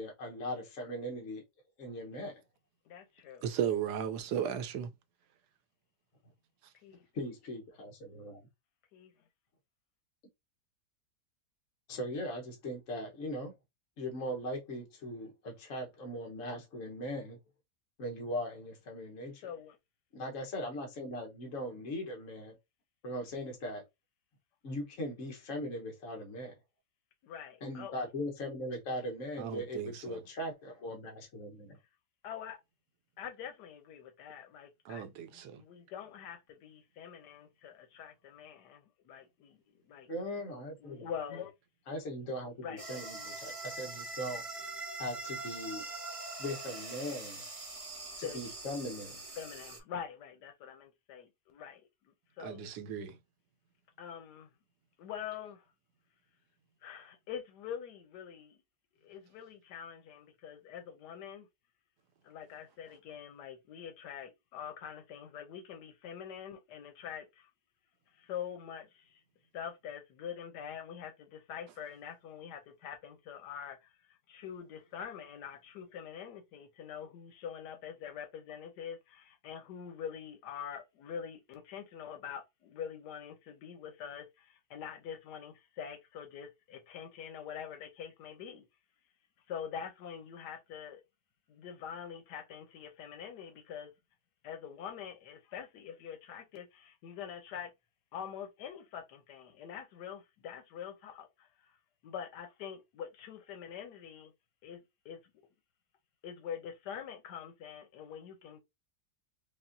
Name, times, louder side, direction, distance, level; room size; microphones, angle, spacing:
voice 1, 0.0-1.4 1.8-2.4 7.1-8.4 11.9-13.5 14.0-17.4 18.0-19.5 20.1-22.5 23.0-23.8 24.6-26.5 27.6-31.7 40.1-41.1 41.9-44.4 45.0-45.8 46.4-47.5 48.2-49.2, left 1 dB, 55° left, 1.4 m, -39 dB
voice 2, 2.9-3.4 6.8-7.1 8.9-9.1 19.4-19.8 27.2-27.9 32.2-32.6 33.2-39.6 39.8-40.1 40.8-41.5 42.6-43.0 48.2-48.5 49.3-52.7 54.0-54.5 55.0-55.6 56.8-58.6 59.0-61.5 62.2-67.5 68.1-69.2 69.5-88.6 89.5-91.0 91.5-93.9 94.4-97.7 98.1-101.8 102.0-104.3 104.6-105.2 106.2-108.6, left 8 dB, 85° left, 1.3 m, -45 dB
voice 3, 3.4-4.9 29.4-30.2 34.9-35.6 52.4-53.2, right 9 dB, 80° right, 1.2 m, -35 dB
sound 1, 42.8-49.8, right 3 dB, 25° right, 0.8 m, -43 dB
5.3 x 2.4 x 2.6 m
omnidirectional pair, 1.8 m